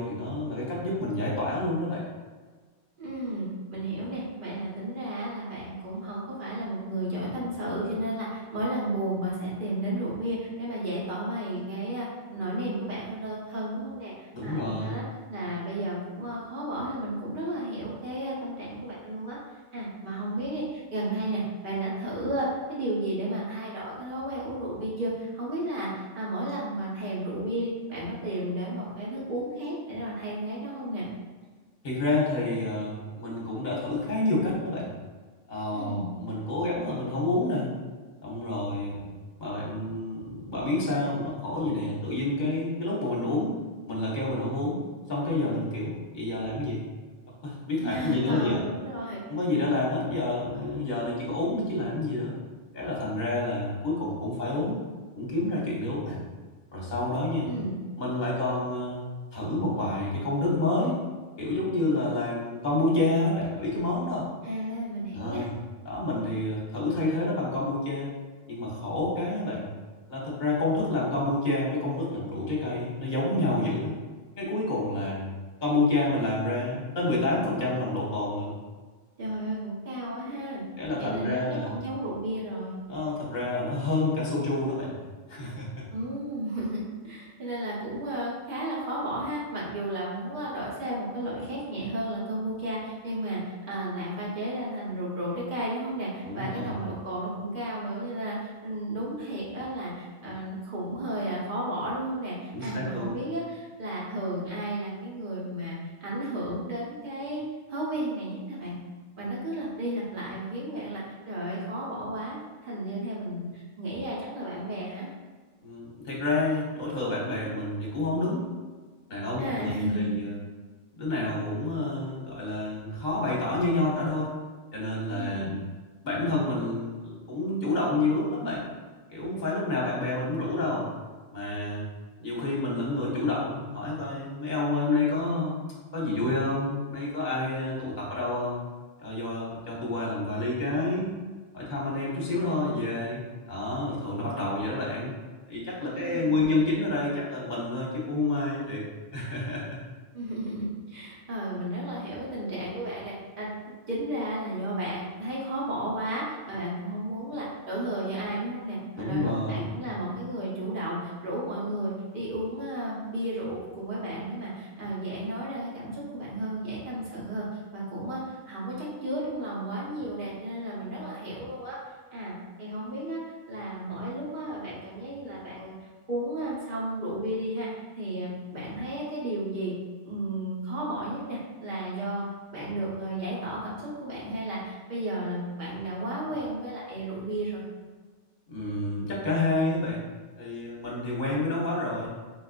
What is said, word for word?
Thì nó là cái cách giúp mình giải tỏa luôn đó bạn. Ừm, mình hiểu nè. Vậy là tính ra á là bạn cũng hông có phải là một người giỏi tâm sự, cho nên là mỗi lần buồn bạn sẽ tìm đến rượu bia để mà giải tỏa bày cái, a, nỗi niềm của bạn hơn đơn thân, đúng hông nè? Đúng Mà bạn rồi. á là bây giờ cũng, ơ, khó bỏ nên mình cũng rất là hiểu cái, a, tâm trạng của bạn luôn á. À, mà hông biết đi, gần đây nè, bạn đã thử, ơ, cái điều gì để mà thay đổi cái thói quen uống rượu bia chưa? Hông biết là, à, mỗi lần mà thèm rượu bia đi, bạn có tìm đến một cái thức uống khác để mà thay thế nó hông nè? Thiệt ra thì, ờ, mình cũng đã thử khá nhiều cách đó bạn. Ờ, Ừm. mình cố gắng là mình hông uống nè, xong rồi mà bạn bạn biết sao hông? Nó khổ vầy nè, tự dưng cái cái lúc mà mình uống, mình lại kêu mình hông uống, xong cái giờ mình, kiểu: "Vậy giờ làm cái gì?" Biết làm cái gì nữa giờ, Ờ, đúng rồi. hông có gì để làm hết, giờ giờ này chỉ có uống thôi chứ làm cái gì nữa. Thế là thành ra là cuối cùng cũng phải uống, cũng kiếm ra chuyện để uống nè. Rồi sau đó nha, Ừm. mình lại còn, ờ, thử một vài cái công thức mới, kiểu, giống như là làm Kombucha á bạn, bạn biết cái món đó hông? À, mình hiểu nè. Ờ, đó, mình thì, ờ, thử thay thế nó bằng Kombucha, nhưng mà khổ cái á bạn, là thực ra công thức làm Kombucha với công thức làm rượu trái cây á, nó giống nhau dữ lắm. Cái cuối cùng là Kombucha mình làm ra á, tới mười tám phần trăm nồng độ cồn lận. Trời ơi, cũng cao quá ha! Thế là Vậy thành là ra nó nó là cũng giống rượu bia rồi. nó thật ra là nó hơn cả Soju đó bạn. Ừm, cho nên là cũng, ơ, khá là khó bỏ ha. Mặc dù là muốn, ơ, đổi sang một cái loại khác nhẹ hơn là Kombucha, nhưng mà, à, lại pha chế ra thành rượu rượu trái cây, đúng hông nè? Đúng Và cái nồng độ rồi. cồn nó cũng cao nữa, cho nên là, ừm, đúng thiệt á là, ờ, khủng hơi, à, khó bỏ, đúng hông nè? Chính À, xác mà hông luôn. biết á là thường ai là cái người mà ảnh hưởng đến cái thói quen này nhất hả bạn? Và nó cứ lặp đi lặp lại mà khiến bạn là "Trời ơi, khó bỏ quá!" Thành ra theo mình nghĩ ra chắc là bạn bè hả? Ừm, thiệt ra nha, đổ thừa bạn bè mình thì cũng hông đúng. Đàn ông của À. mình thì, ờ, đứa nào cũng, ơ, gọi là, khó bày tỏ như nhau cả thôi, cho nên là Ừm. bản thân mình cũng chủ động nhiều lúc lắm bạn. Kiểu, hông phải lúc nào bạn bè mình cũng rủ đâu, mà nhiều khi mình là người chủ động hỏi coi: "Mấy ông ơi, hôm nay có có gì vui hông? Hôm nay có ai tụ tập ở đâu hông? Cho vô cho tui qua làm vài ly cái, hỏi thăm anh em chút xíu thôi rồi về." Đó, là thường nó bắt đầu vậy đó bạn. Thì chắc là cái Ừm. nguyên nhân chính ở đây chắc là mình thôi chứ cũng hông ai thiệt. Ờ, mình rất là hiểu cái tình trạng của bạn nè. À, chính ra á là do bạn thấy khó bỏ quá và bạn cũng hông muốn là đổ thừa cho ai, đúng hông nè? Mà Đúng đôi lúc bạn rồi. cũng là một cái người chủ động rủ mọi người đi uống, ơ, bia rượu cùng với bạn để mà, à, dễ nói ra cái cảm xúc của bạn hơn, dễ tâm sự hơn và cũng, ơ, hổng có chất chứa trong lòng quá nhiều nè, cho nên là mình rất là hiểu luôn á. À, thì hông biết á là mỗi lúc á mà bạn cảm giác như là bạn uống, ơ, xong rượu bia đi ha, thì, ờ, bạn thấy á cái điều gì, ừm, khó bỏ nhất nè? Là do bạn được, ờ, giải tỏa cảm xúc của bạn hay là bây giờ là bạn đã quá quen với lại rượu bia rồi? Ừm, chắc cả hai á bạn. Thì mình thì quen với nó quá rồi.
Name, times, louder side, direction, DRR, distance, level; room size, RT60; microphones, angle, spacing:
voice 1, 0.0-2.1 14.3-14.9 31.8-34.9 35.5-37.7 38.2-39.1 39.4-43.5 43.9-44.8 45.1-46.8 47.4-48.6 49.3-52.3 52.7-54.8 55.1-56.2 56.7-57.5 58.0-59.0 59.3-61.0 61.4-64.3 65.1-65.6 65.8-68.1 68.5-69.7 70.1-73.9 74.4-75.3 75.6-78.5 80.8-81.8 82.9-85.0 85.3-85.9 96.2-96.7 102.5-103.1 115.6-118.5 119.1-120.3 120.9-124.3 124.7-125.6 126.0-128.6 129.1-130.9 131.3-131.9 132.2-135.6 135.9-138.7 139.0-141.1 141.5-145.1 145.5-148.8 149.1-149.8 159.0-159.7 188.5-190.1 190.4-192.1, left 2 dB, 45° left, -4 dB, 0.9 m, -29 dB
voice 2, 3.0-19.4 19.7-31.1 35.7-36.1 47.8-49.2 57.5-57.8 64.4-65.5 79.2-80.6 81.0-82.8 85.9-107.4 107.7-108.7 109.2-115.1 119.4-120.1 125.1-125.5 145.9-146.8 150.1-153.5 153.9-171.8 172.1-173.2 173.5-175.7 176.1-177.7 177.9-179.7 180.0-182.2 182.5-187.6, right 1 dB, 50° right, -7 dB, 1.0 m, -33 dB
3.9 x 2.4 x 2.4 m, 1.4 s
omnidirectional pair, 1.2 m